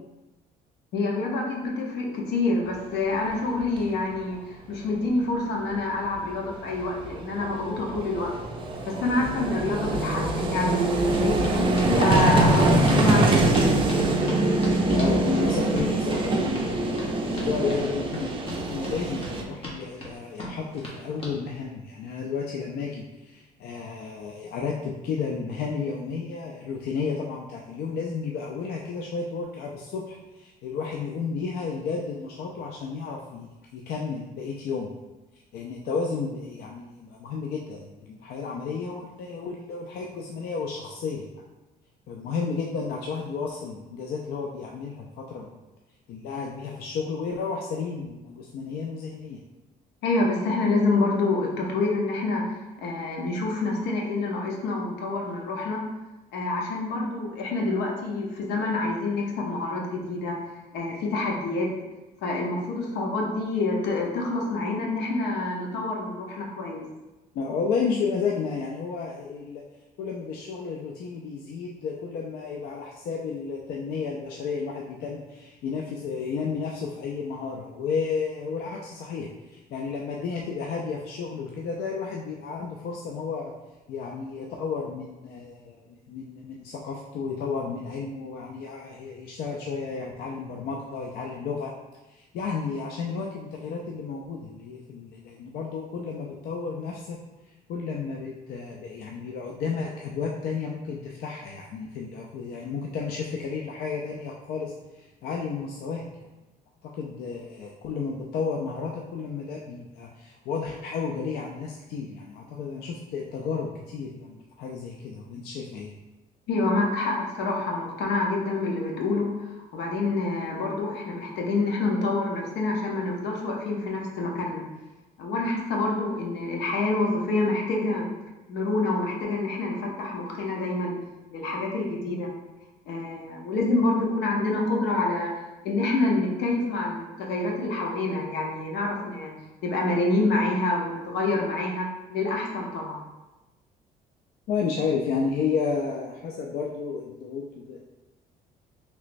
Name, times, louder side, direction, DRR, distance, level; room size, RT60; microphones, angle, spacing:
voice 1, 0.9-8.3 8.9-13.8 50.0-55.8 56.3-60.4 60.7-61.7 62.2-66.8 116.5-124.6 125.2-128.1 128.5-131.0 131.3-132.3 132.9-135.3 135.6-139.3 139.6-143.0, left 2 dB, 80° left, 0 dB, 0.8 m, -27 dB
Vehicle, 3.3-3.4 3.6-3.8 5.8-5.9 6.1-19.4, right 2 dB, 30° right, 0.4 m, -24 dB
sound 1, 11.1-21.4, equal, 35° left, 1.0 m, -39 dB
voice 2, 14.9-34.9 35.5-41.3 42.1-45.6 46.1-49.4 67.3-69.6 70.0-83.5 83.9-91.7 92.1-97.2 97.4-106.1 106.9-115.9 144.5-147.8, left 5 dB, 65° left, 0 dB, 0.4 m, -32 dB
3.3 x 2.9 x 2.5 m, 1.1 s
cardioid pair, 110°, 17 cm